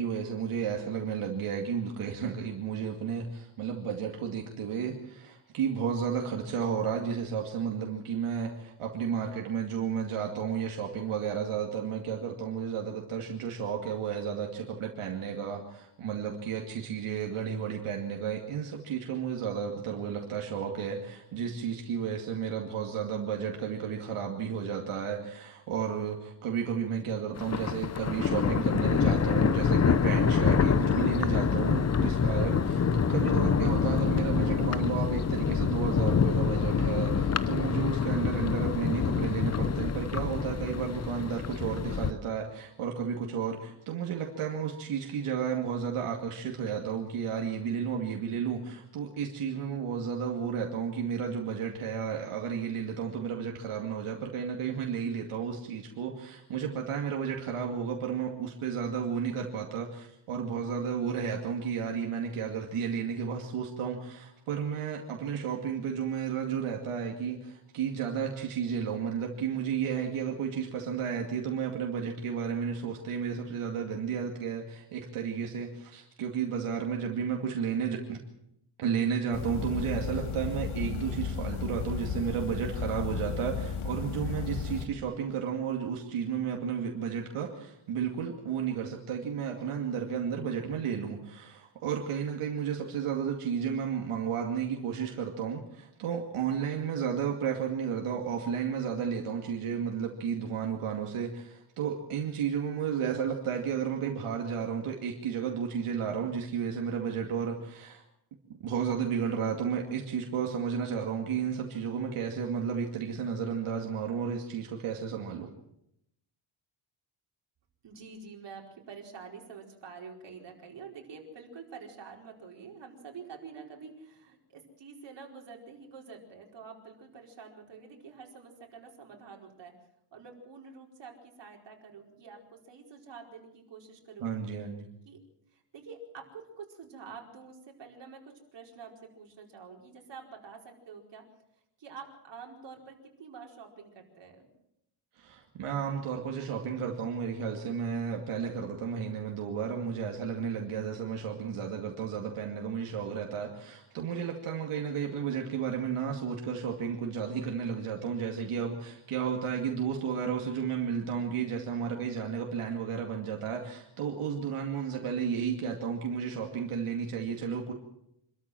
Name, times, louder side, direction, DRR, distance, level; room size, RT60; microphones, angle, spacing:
voice 1, 0.0-78.2 78.8-108.0 108.5-115.5 134.2-134.9 145.2-167.7, right 7 dB, 85° right, 1 dB, 2.5 m, -32 dB
Thunder, 27.3-42.1, left 6 dB, 30° left, 0.8 m, -26 dB
sound 1, 79.3-84.9, left 6 dB, 75° left, 2.6 m, -34 dB
voice 2, 117.8-129.7 130.1-134.4 135.0-135.2 135.5-141.3 141.8-144.5, right 5 dB, 55° right, 1 dB, 4.8 m, -47 dB
26.5 x 13.5 x 7.7 m, 0.80 s
wide cardioid pair, 140°, 50 cm